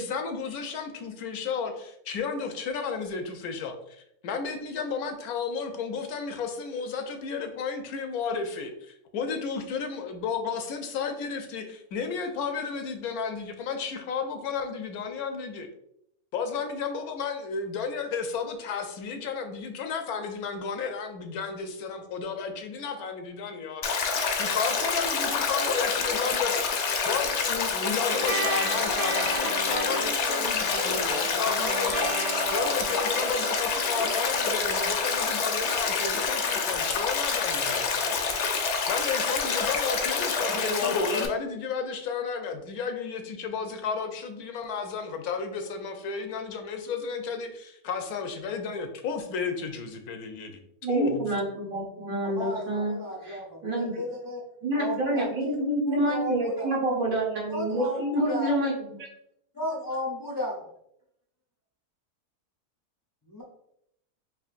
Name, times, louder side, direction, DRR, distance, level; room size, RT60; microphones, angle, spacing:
voice 1, 0.0-15.7 16.3-23.8 24.4-38.2 38.9-50.6 50.9-51.3, left 5 dB, 80° left, 5 dB, 1.1 m, -33 dB
Stream, 23.8-41.3, left 5 dB, 65° left, 0.8 m, -27 dB
sound 1, 28.1-36.9, right 4 dB, 50° right, 0.7 m, -36 dB
voice 2, 50.8-53.0 53.2-54.0 54.6-58.7, right 1 dB, 65° right, -4 dB, 1.7 m, -27 dB
voice 3, 52.2-54.4 54.7-55.6 55.9-56.8 57.5-58.6 59.5-60.6 63.3-63.4, left 1 dB, 30° left, -3 dB, 0.3 m, -34 dB
4.9 x 2.8 x 2.5 m, 0.74 s
omnidirectional pair, 1.5 m